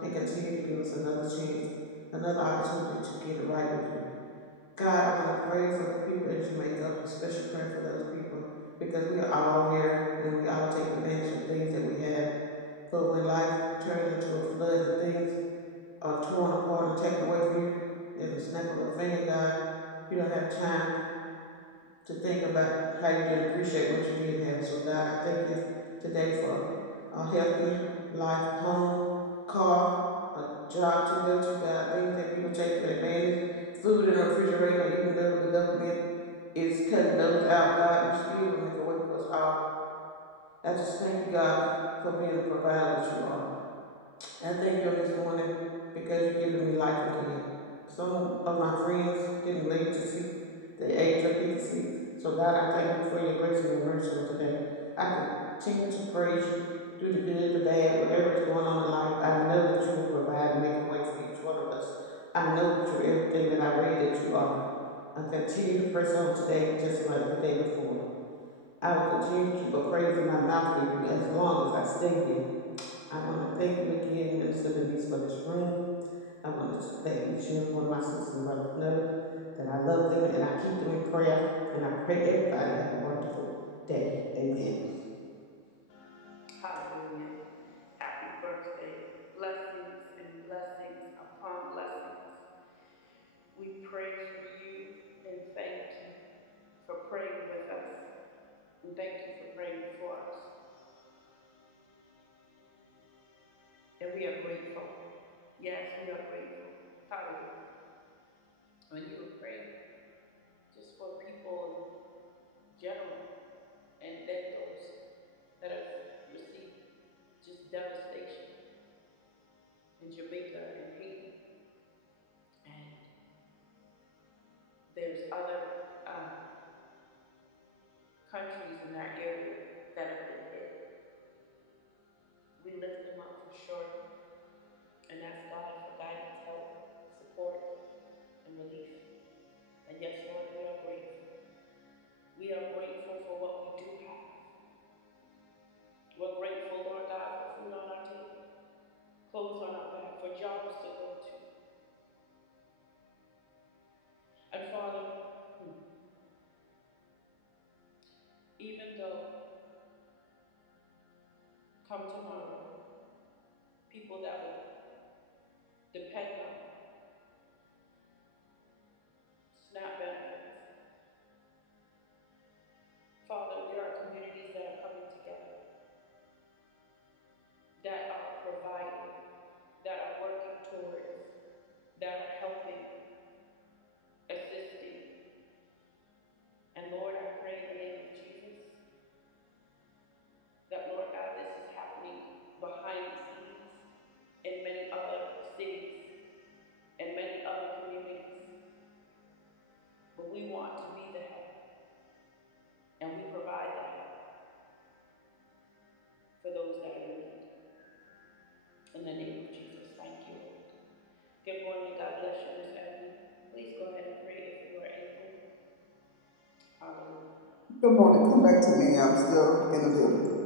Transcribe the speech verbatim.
and continue to give us another chance, another opportunity to get it right with you. God, I want to pray for the people in Jamaica, especially pray for those people, because we are all here and we all take advantage of things that we have. But when life turns into a flood and things are torn apart and taken away from you, in the snap of a finger, God, you don't have time to think about how you didn't appreciate what you did have. So God, I thank you today for a healthy life, home, car, a job to go to, God, things that people take for advantage, food in the refrigerator, even though the government is cutting those out, God, you still will make a way for us all. I just thank you, God, for being the provider that you are. I thank you this morning because you're giving me life again. Some of my friends didn't live to see the age of fifty-six. So God, I thank you for your grace and your mercy today. I continue to praise you through the good, the bad, whatever is going on in life. I know that you will provide and make a way for each one of us. I know that you're everything that I read that you are. I continue to press on today just like the day before. I will continue to keep a praise in my mouth for you as long as I stay here. I want to thank you again, Minister Denise, for this room. I want to let each and every one of my sisters and brothers know that I love them and I keep them in prayer. And I pray everybody have a wonderful day. Amen. Hallelujah. Happy birthday. Blessings and blessings upon blessings. We pray for you and thank you for praying with us. And thank you for praying for us. And we are grateful. Yes, we are grateful. Hallelujah. When you were praying, just for people in general, and then those that have received just devastation in Jamaica and Haiti. And there's other uh, countries in that area that have been hit. We lift them up for sure and ask God for guidance, help, support, and relief. And yes, Lord, we are grateful. We are grateful for what we do have. We're grateful, Lord God, for food on our table, clothes on our back, for jobs to go to. And Father, even though come tomorrow, people that will depend on SNAP benefits. Father, there are communities that are coming together, that are providing, that are working towards, that are helping, assisting. And Lord, I pray in the name of Jesus that, Lord God, this is happening behind the scenes in many other cities and many other communities. But we want to be the help, and we provide the help for those that are in need. In the name of Jesus, thank you, Lord. Good morning, God bless you, Miz Edmund. Please go ahead and pray if you are able. Hallelujah. Good morning, come back to me, I'm still in the building.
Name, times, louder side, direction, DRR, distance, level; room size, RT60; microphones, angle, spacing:
voice 1, 0.0-1.6 2.1-4.0 4.8-8.4 8.8-12.3 12.9-13.5 13.8-15.3 16.0-17.8 18.1-19.5 20.1-20.9 22.1-25.6 26.0-26.7 27.1-27.8 28.1-29.0 29.5-29.9 30.3-36.0 36.5-39.6 40.6-41.6 42.0-43.4 44.4-45.5 45.9-47.4 47.9-49.1 49.4-50.3 50.8-51.9 52.2-54.5 55.0-55.3 55.6-56.6 57.0-62.1 62.3-64.6 65.1-68.0 68.8-72.4 73.1-75.8 76.4-76.8 77.0-79.0 79.5-81.4 81.7-83.4 83.9-84.7, equal, 30° left, -6 dB, 1.4 m, -29 dB
voice 2, 85.9-106.8 107.1-107.9 108.5-108.6 108.9-110.2 110.7-115.2 115.5-116.8 117.2-119.1 119.4-121.7 122.1-122.2 122.5-130.8 131.1-131.5 131.8-131.9 132.5-155.7 156.0-157.1 157.8-160.2 161.0-161.6 161.8-162.7 163.9-164.5 165.9-166.7 168.6-168.7 169.5-170.8 171.7-171.8 172.1-175.7 176.0-176.9 177.2-181.0 182.0-182.9 183.8-183.9 184.3-185.3 186.7-188.8 189.7-189.8 190.1-190.2 190.6-217.8, left 2 dB, 50° left, -2 dB, 1.0 m, -44 dB
voice 3, 217.8-220.3, left 2 dB, 85° left, -1 dB, 1.8 m, -22 dB
8.8 x 8.4 x 2.6 m, 2.3 s
omnidirectional pair, 2.3 m